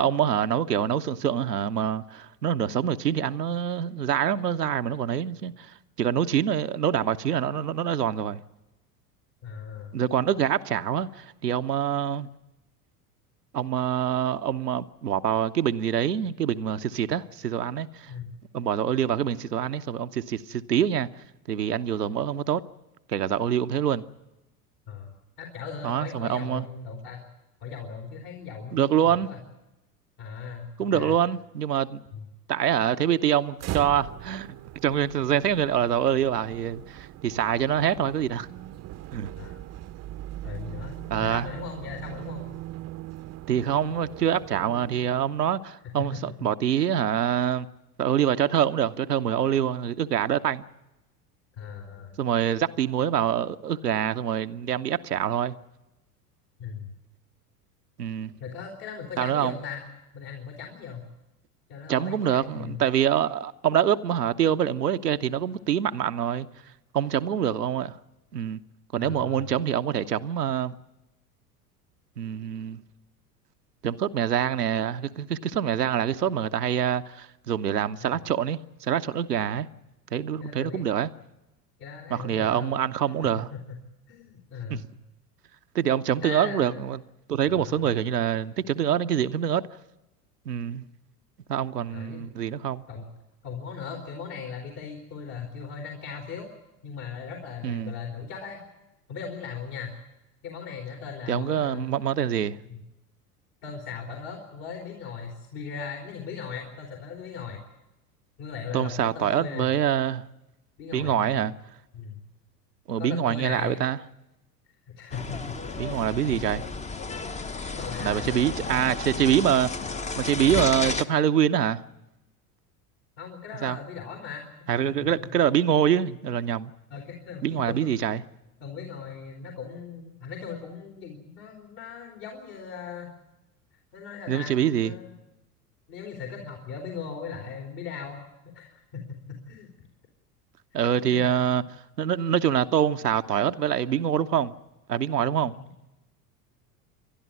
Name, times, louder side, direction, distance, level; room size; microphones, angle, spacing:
voice 1, 0.0-5.7 6.0-8.4 9.9-12.3 13.5-18.1 18.5-21.1 21.5-22.6 23.1-24.0 25.8-26.6 28.7-29.3 30.8-32.0 32.5-34.6 34.8-38.5 39.1-39.3 41.1-41.5 43.5-47.7 48.0-50.6 52.2-55.5 58.0-58.3 59.2-59.5 61.9-66.5 66.9-67.9 68.3-68.6 68.9-70.8 72.2-72.8 73.8-78.6 78.9-79.7 80.1-81.1 82.1-83.5 84.7-84.8 85.7-87.0 87.3-89.6 90.5-90.9 91.5-92.8 97.6-97.9 101.3-102.6 108.7-110.2 110.9-111.5 112.9-114.0 115.8-116.6 118.0-119.7 120.2-121.8 123.6-123.8 124.7-126.7 127.4-128.2 134.3-134.9 140.7-141.6 142.0-144.5 144.9-145.5, right 9 dB, 90° right, 0.8 m, -25 dB
voice 2, 9.4-10.0 18.1-18.3 24.9-27.2 27.6-29.4 30.2-31.2 32.1-32.3 39.4-39.6 40.4-42.5 46.0-46.8 51.6-52.2 56.6-56.9 58.4-59.8 60.1-61.0 61.7-62.8 69.0-69.6 80.4-80.8 81.8-82.7 83.2-83.8 84.1-84.8 86.2-86.9 87.4-87.9 91.9-92.3 92.9-93.1 93.4-96.5 96.8-98.6 99.1-99.9 100.4-101.9 102.6-102.8 103.6-107.6 108.4-109.7 110.8-111.5 111.9-112.2 113.0-113.8 114.9-116.7 117.6-118.9 123.2-124.4 124.8-125.1 126.9-127.9 128.6-133.1 133.9-135.1 135.9-138.2 138.5-139.9 141.0-141.6 145.4-145.6, left 6 dB, 55° left, 3.6 m, -38 dB
sound 1, 33.6-45.6, right 14 dB, 35° right, 0.7 m, -40 dB
sound 2, 115.1-121.0, left 3 dB, 15° left, 0.8 m, -32 dB
29.5 x 12.0 x 9.4 m
hypercardioid pair, 80°, 46 cm